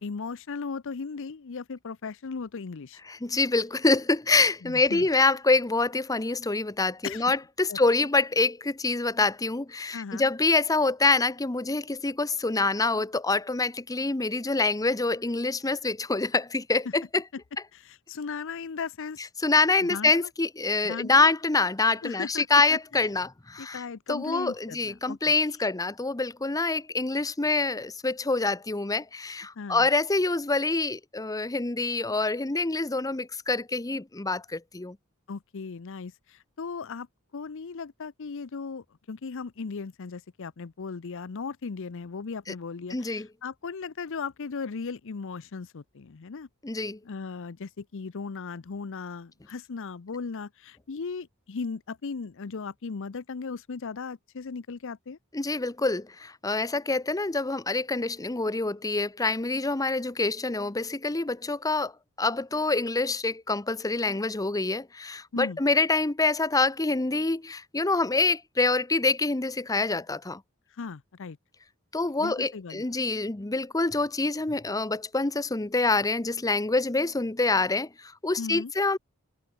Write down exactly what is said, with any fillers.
Emotional हो तो हिंदी या फिर प्रोफेशनल हो तो इंग्लिश? जी, बिल्कुल। मेरी मैं आपको एक बहुत ही फ़नी स्टोरी बताती हूँ, नॉट स्टोरी बट एक चीज़ बताती हूँ। हाँ, हाँ। जब भी ऐसा होता है ना कि मुझे किसी को सुनाना हो तो ऑटोमैटिकली मेरी जो लैंग्वेज हो इंग्लिश में स्विच हो जाती है। सुनाना इन द सेंस सुनाना इन द सेंस डाँटना? कि अ, डाँटना? डाँटना डाँटना, शिकायत करना। शिकायत, तो वो कंप्लेंट जी, करना, ओके। कंप्लेंट्स करना, तो वो बिल्कुल ना एक इंग्लिश में स्विच हो जाती हूँ मैं। हाँ, और ऐसे यूजुअली अ, हिंदी और हिंदी-इंग्लिश दोनों मिक्स करके ही बात करती हूँ। Okay, nice. तो आपको नहीं लगता कि ये जो क्योंकि हम इंडियंस हैं जैसे कि आपने बोल दिया, नॉर्थ इंडियन है वो भी अ, आपने बोल दिया। जी, आपको नहीं लगता जो आपके जो रियल इमोशंस होते हैं, है ना? जी। अ, जैसे कि रोना, धोना, हँसना, बोलना, ये हिंद अपनी न- जो आपकी मदर टंग है उसमें ज़्यादा अच्छे से निकल के आते हैं? जी, बिल्कुल। अ, ऐसा कहते हैं ना जब हमारी कंडीशनिंग हो रही होती है, प्राइमरी जो हमारा एजुकेशन है वो बेसिकली बच्चों का अब तो इंग्लिश एक कंपल्सरी लैंग्वेज हो गई है। हुँ, बट मेरे टाइम पे ऐसा था कि हिंदी यू नो हमें एक प्रायोरिटी दे के हिंदी सिखाया जाता था। हाँ, राइट, तो वो बिल्कुल ए सही बात बोली। जी, बिल्कुल जो चीज़ हम अ, बचपन से सुनते आ रहे हैं, जिस लैंग्वेज में सुनते आ रहे हैं, उस हुँ, चीज़ हुँ, से हम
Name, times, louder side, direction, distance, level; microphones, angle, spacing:
voice 1, 0.0-3.0 4.6-5.1 7.0-7.2 7.7-7.8 9.9-10.3 17.3-17.4 17.7-19.2 19.9-20.3 20.8-21.3 22.0-22.8 23.6-25.2 29.6-29.9 35.3-37.1 37.3-46.5 47.0-55.2 65.3-65.6 70.7-71.4 72.2-72.8 78.4-78.7, left 5 dB, 60° left, 0.6 m, -37 dB
voice 2, 3.1-17.2 19.4-35.0 42.9-43.3 46.6-47.0 55.3-61.9 62.2-70.4 71.9-79.0, left 3 dB, 15° left, 0.7 m, -26 dB
head